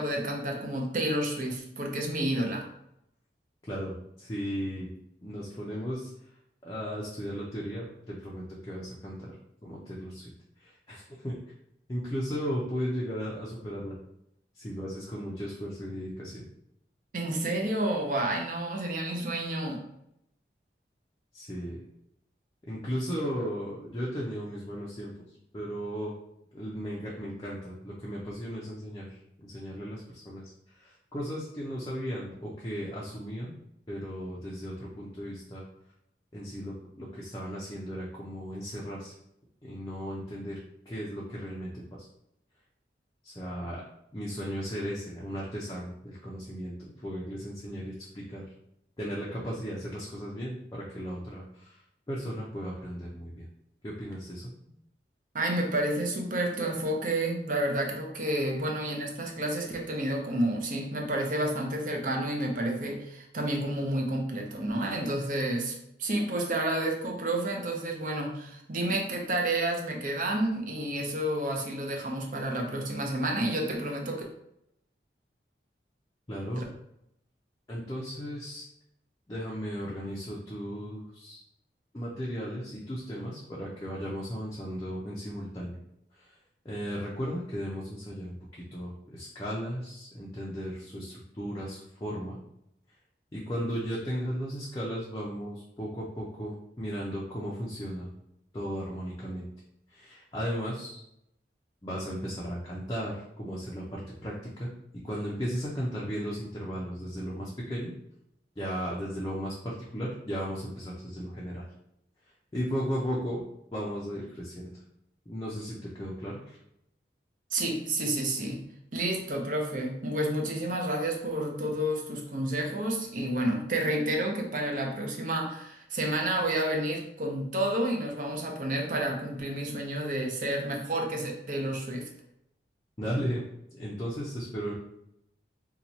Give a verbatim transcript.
poder cantar como Taylor Swift, porque es mi ídola. Claro, si nos ponemos a estudiar la teoría, te prometo que vas a cantar como Taylor Swift. Incluso puedes llegar a, a superarla si lo haces con mucho esfuerzo y dedicación. ¿En serio? Ay, no, sería mi sueño. Sí, incluso yo he tenido mis buenos tiempos, pero me, enca- me encanta. Lo que me apasiona es enseñar, enseñarle a las personas cosas que no sabían o que asumían, pero desde otro punto de vista, en sí lo, lo que estaban haciendo era como encerrarse y no entender qué es lo que realmente pasa. O sea, mi sueño es ser ese, un artesano del conocimiento, poderles enseñar y explicar, tener la capacidad de hacer las cosas bien para que la otra persona pueda aprender muy bien. ¿Qué opinas de eso? Ay, me parece súper tu enfoque. La verdad creo que, bueno, y en estas clases que he tenido como, sí, me parece bastante cercano y me parece también como muy completo, ¿no? Entonces, sí, pues te agradezco, profe. Entonces, bueno, dime qué tareas me quedan y eso así lo dejamos para la próxima semana y yo te prometo que... Claro. Entonces, déjame organizo tus materiales y tus temas para que vayamos avanzando en simultáneo. Eh, recuerda que debemos ensayar un poquito escalas, entender su estructura, su forma. Y cuando ya tengas las escalas, vamos poco a poco mirando cómo funciona todo armónicamente. Además, vas a empezar a cantar, cómo hacer la parte práctica. Y cuando empieces a cantar bien los intervalos desde lo más pequeño, ya desde lo más particular, ya vamos a empezar desde lo general. Y poco a poco vamos a ir creciendo. No sé si te quedó claro. Sí, sí, sí, sí. Listo, profe. Pues muchísimas gracias por todos tus consejos y bueno, te reitero que para la próxima semana voy a venir con todo y nos vamos a poner para cumplir mi sueño de ser mejor que ser Taylor Swift. Dale, entonces te espero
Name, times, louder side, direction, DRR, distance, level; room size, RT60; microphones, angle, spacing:
voice 1, 0.0-2.7 17.1-19.8 55.3-74.2 76.5-76.6 117.5-118.7 118.9-132.1, right 1 dB, 50° right, 1 dB, 0.6 m, -30 dB
voice 2, 3.6-4.9 5.2-6.1 6.6-9.4 9.6-10.3 10.6-11.3 11.9-14.0 14.5-16.4 21.3-21.8 22.7-25.1 25.5-26.1 26.5-30.5 30.8-33.5 33.9-35.6 36.3-39.1 39.6-40.6 40.9-42.1 43.2-43.8 44.1-48.4 49.0-51.8 52.1-53.4 53.8-54.4 76.3-76.7 77.7-78.6 79.3-81.4 81.9-85.8 86.2-86.3 86.6-92.4 93.3-98.1 98.5-99.5 99.9-101.0 101.8-104.7 105.0-107.9 108.6-111.6 112.5-113.4 113.7-114.7 115.3-116.6 133.0-133.4 133.7-134.7, equal, 20° left, -5 dB, 0.5 m, -35 dB
2.9 x 2.3 x 4.0 m, 0.78 s
head